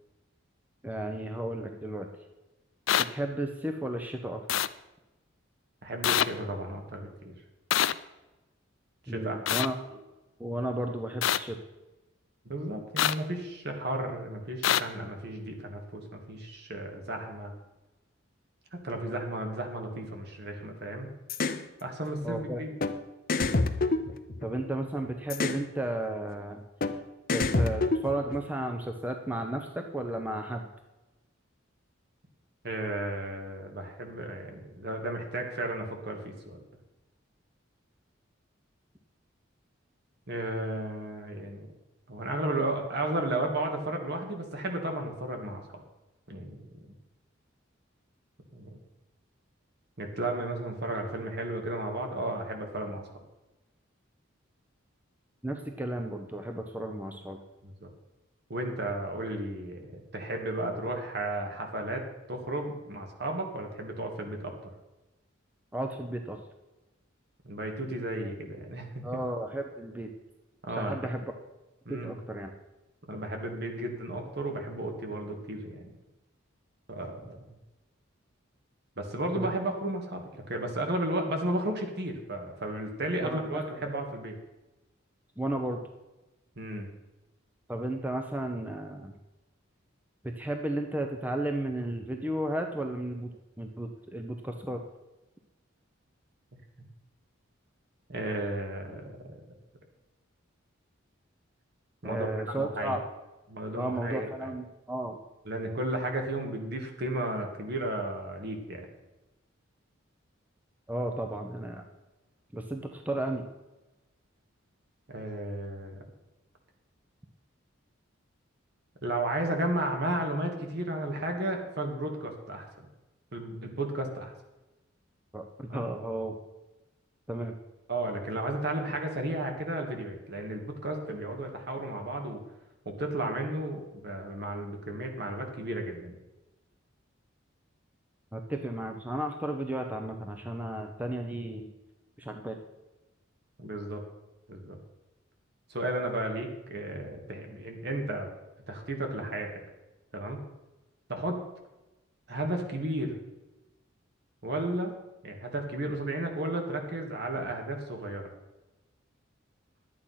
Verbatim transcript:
يعني هقول لك دلوقتي، بتحب الصيف ولا الشتاء اكتر؟ بحب الشتاء طبعا اكتر بكتير. شتاء أحسن. وانا وانا برضو بحب الشتاء. بالظبط، يعني مفيش حر، مفيش خنقة، مفيش ضيق تنفس، مفيش آه، زحمة. حتى لو في زحمة، زحمة لطيفة مش رخمة، فاهم؟ أحسن من الصيف اه فاهم. بكتير. طب انت مثلا بتحب ان انت تت- تتفرج مثلا على مسلسلات مع نفسك ولا مع حد؟ أه بحب آه، ده, ده محتاج فعلا أفكر فيه السؤال ده. أه يعني هو أنا أغلب الأوقات أغلب الأوقات بقعد أتفرج لوحدي، بس أحب طبعا أتفرج مع أصحابي. يعني نتلم مثلا نتفرج على فيلم حلو كده مع بعض، أه أحب أتفرج مع أصحابي. نفس الكلام، برضو بحب اتفرج مع اصحابي. بالظبط. وأنت قول لي، تحب بقى تروح آه، حفلات تخرج مع أصحابك، ولا تحب تقعد في البيت أكتر؟ اقعد في البيت اكتر. بيتوتي زي كده يعني. اه احب البيت. اه احب احب أقعد في البيت امم اكتر يعني. انا بحب البيت جدا اكتر، وبحب اوضتي برضه كتير يعني. ف... بس برضه طب بحب اخرج مع اصحابي، اوكي، بس اغلب الوقت بس ما بخرجش كتير، ف... فبالتالي اغلب طب الوقت بحب اقعد في البيت. وانا برضو. امم طب انت مثلا آه، بتحب اللي انت تتعلم من الفيديوهات ولا من البود... من البود... البودكاستات؟ آه... الموضوع آه فعلا سؤال محير. صعب. الموضوع اه موضوع محير فعلا. فعلا اه. لان كل حاجه فيهم بتضيف قيمه كبيره ليك يعني. اه طبعا انا، بس انت تختار انهي؟ آه... لو عايز اجمع معلومات كتير عن الحاجه، فالبرودكاست احسن. البودكاست احسن. اه اه تمام. اه لكن لو عايز اتعلم حاجه سريعه كده، الفيديوهات، لان البودكاست بيقعدوا يتحاوروا مع بعض و... وبتطلع منه ب- مع بكميه معلومات كبيره جدا. هتفق معاك، بس انا هختار الفيديوهات عامة عشان أنا التانية دي مش عجباني. بالظبط بالظبط. سؤال انا بقى ليك، آه، تحب انت في تخطيطك لحياتك، تمام، تحط هدف كبير، ولا يعني هدف كبير قصاد عينك، ولا تركز على اهداف صغيره؟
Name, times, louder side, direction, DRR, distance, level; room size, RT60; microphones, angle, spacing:
voice 1, 0.8-2.1 3.0-4.4 9.1-9.8 10.4-11.6 22.2-22.6 24.4-26.6 27.3-30.7 55.4-57.4 65.7-66.4 69.0-70.1 70.7-71.3 71.9-72.5 79.4-79.5 83.2-83.6 85.4-85.8 87.7-89.1 90.2-93.3 93.6-94.8 102.0-103.0 103.7-105.2 110.9-111.9 112.5-113.4 125.3-126.3 127.3-127.6 138.3-141.7 142.2-142.6, right 1 dB, 10° right, 4 dB, 0.8 m, -33 dB
sound 1, 2.9-3.0 4.5-4.7 6.0-6.3 7.7-7.9 9.5-9.7 11.2-11.4 13.0-13.1 14.6-14.8, left 10 dB, 75° left, 0.4 m, -24 dB
voice 2, 5.8-7.3 9.0-9.6 9.9-10.0 12.5-17.5 18.7-21.1 21.8-22.7 32.6-36.6 40.3-41.7 42.1-45.8 46.3-46.6 48.5-48.7 50.0-53.0 57.6-57.9 58.5-62.0 62.3-64.5 67.4-69.0 70.6-71.1 71.9-72.1 73.1-75.9 76.9-77.4 79.0-80.2 80.5-84.3 86.6-86.9 98.1-99.2 102.0-103.0 103.5-104.5 105.5-108.8 115.1-116.0 119.0-122.7 123.3-124.3 125.7-125.9 127.9-132.4 132.9-136.2 143.6-144.0 144.5-144.8 145.7-148.3 148.7-149.5 150.1-150.4 151.1-151.4 152.3-153.2 154.4-155.0 155.2-158.3, right 1 dB, 55° right, 4 dB, 2.0 m, -33 dB
sound 2, 21.3-21.6 22.8-22.9 23.3-24.7 25.3-25.6 26.8-26.9 27.3-28.4, left 3 dB, 45° left, 0.7 m, -27 dB
11.5 x 8.7 x 5.8 m, 1.0 s
head